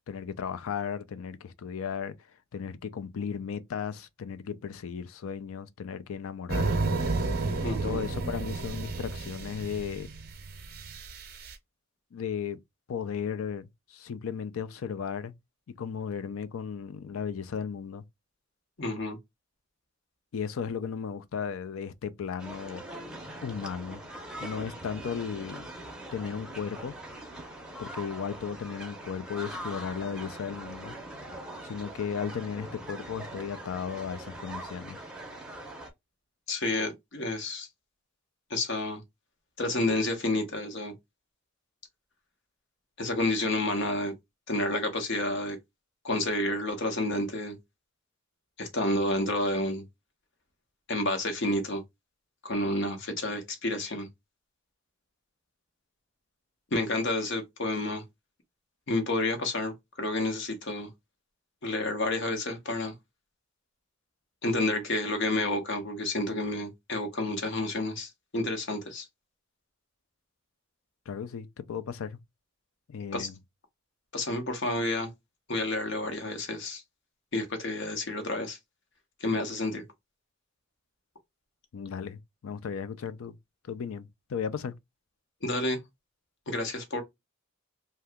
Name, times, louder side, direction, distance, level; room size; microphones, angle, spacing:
voice 1, 0.1-2.1 2.5-6.9 7.8-10.1 12.1-12.6 12.9-15.3 15.8-18.0 20.3-22.8 23.4-24.0 24.4-25.7 26.1-27.0 27.8-31.0 31.6-35.0 71.1-72.2 72.9-73.4 81.7-83.4 83.6-84.7, left 7 dB, 80° left, 0.4 m, -35 dB
sound 1, 6.5-11.5, right 3 dB, 50° right, 0.6 m, -32 dB
voice 2, 7.6-8.0 18.8-19.2 36.5-37.7 38.5-39.0 39.6-40.9 43.0-44.1 44.5-45.6 46.0-47.6 48.6-49.8 50.9-51.8 52.4-54.1 56.7-58.0 58.9-60.9 61.6-62.9 64.4-69.0 73.1-73.3 74.1-75.1 75.5-76.8 77.3-78.6 79.2-79.8 85.4-85.8 86.5-87.0, left 2 dB, 60° left, 0.9 m, -30 dB
sound 2, 22.4-35.9, right 1 dB, 5° right, 0.6 m, -42 dB
2.8 x 2.3 x 3.4 m
head